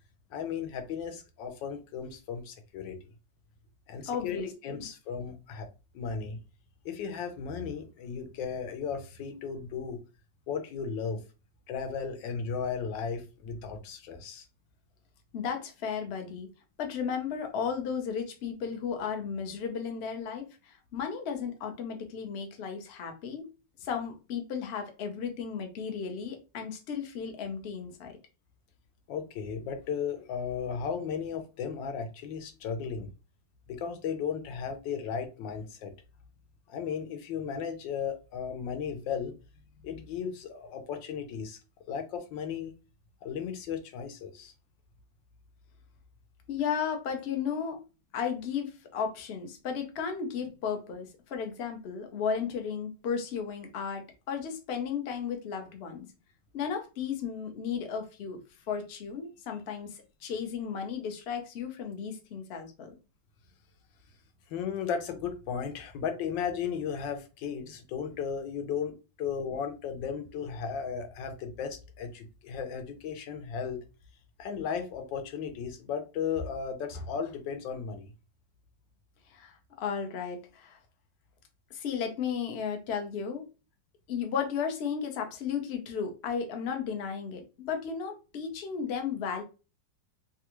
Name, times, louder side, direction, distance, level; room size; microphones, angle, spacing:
voice 1, 0.3-3.0 3.9-5.7 5.9-6.4 6.8-10.0 10.5-11.2 11.7-14.4 29.1-33.1 33.7-35.9 36.7-39.3 39.8-41.6 41.9-42.7 43.2-44.5 64.5-73.8 74.4-78.1, left 6 dB, 80° left, 1.4 m, -35 dB
voice 2, 4.1-4.8 15.3-16.5 16.8-23.5 23.8-28.1 46.5-47.8 48.1-56.1 56.5-58.4 58.7-62.9 79.3-80.8 81.7-83.4 84.1-89.4, left 6 dB, 65° left, 0.6 m, -34 dB
3.3 x 2.4 x 2.9 m
omnidirectional pair, 2.0 m